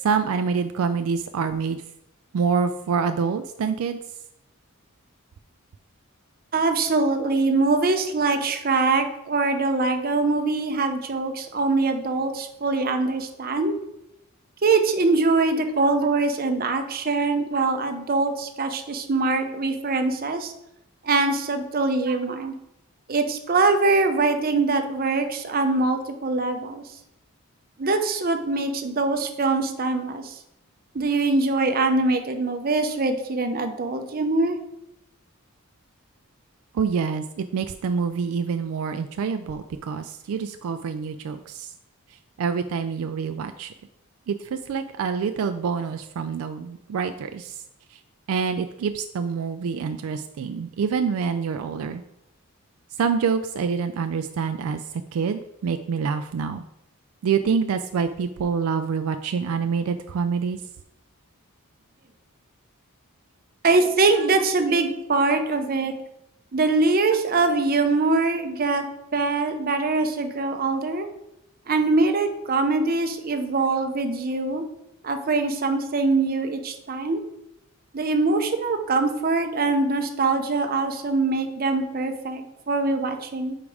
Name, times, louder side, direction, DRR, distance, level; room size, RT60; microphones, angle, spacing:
voice 1, 0.0-1.8 2.3-4.0 36.7-41.7 42.1-43.7 44.3-47.6 47.9-48.0 48.3-52.0 53.0-56.6 57.2-60.6, right 6 dB, 75° right, 8 dB, 0.3 m, -26 dB
voice 2, 6.5-13.7 14.6-20.5 21.0-22.5 23.1-26.8 27.8-30.4 30.9-34.6 63.6-65.9 66.5-68.8 69.1-71.1 71.7-74.6 75.0-77.2 77.9-83.6, right 3 dB, 40° right, 7 dB, 0.6 m, -23 dB
5.2 x 4.8 x 4.8 m, 0.84 s
head